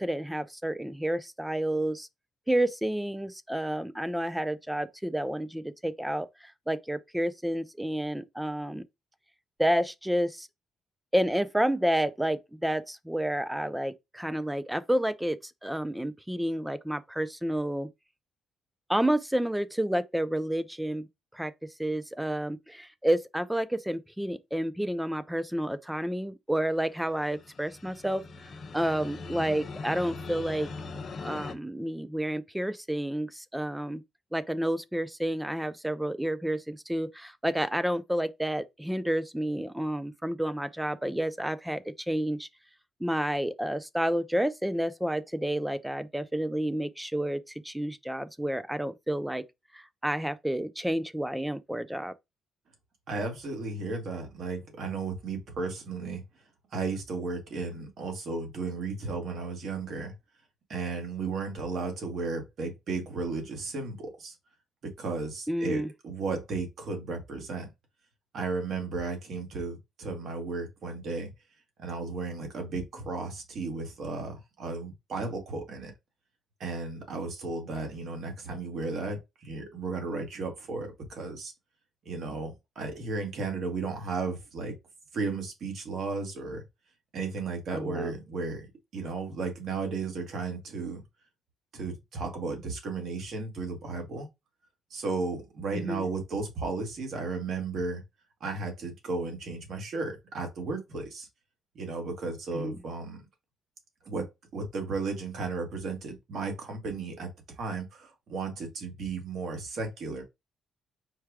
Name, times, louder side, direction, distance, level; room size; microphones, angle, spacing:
voice 1, 0.0-2.1 2.5-8.8 9.6-10.5 11.1-17.9 18.9-21.1 21.3-21.5 21.8-28.2 28.7-30.7 31.2-34.0 34.3-42.5 43.0-49.4 49.7-52.1 65.5-65.9 87.7-88.1 95.7-96.0 102.5-102.8, right 1 dB, 5° right, 0.4 m, -30 dB
sound 1, 27.0-31.5, left 4 dB, 50° left, 0.8 m, -41 dB
voice 2, 53.1-56.2 56.7-60.1 60.7-64.3 64.8-67.7 68.3-71.3 71.8-75.9 76.6-81.5 82.1-84.8 85.1-86.6 87.1-88.7 88.9-91.0 91.7-94.3 94.9-98.0 98.4-101.3 101.8-103.3 104.1-107.3 107.6-110.2, right 4 dB, 65° right, 1.7 m, -34 dB
4.6 x 2.3 x 4.6 m
cardioid pair, 90°, 0 cm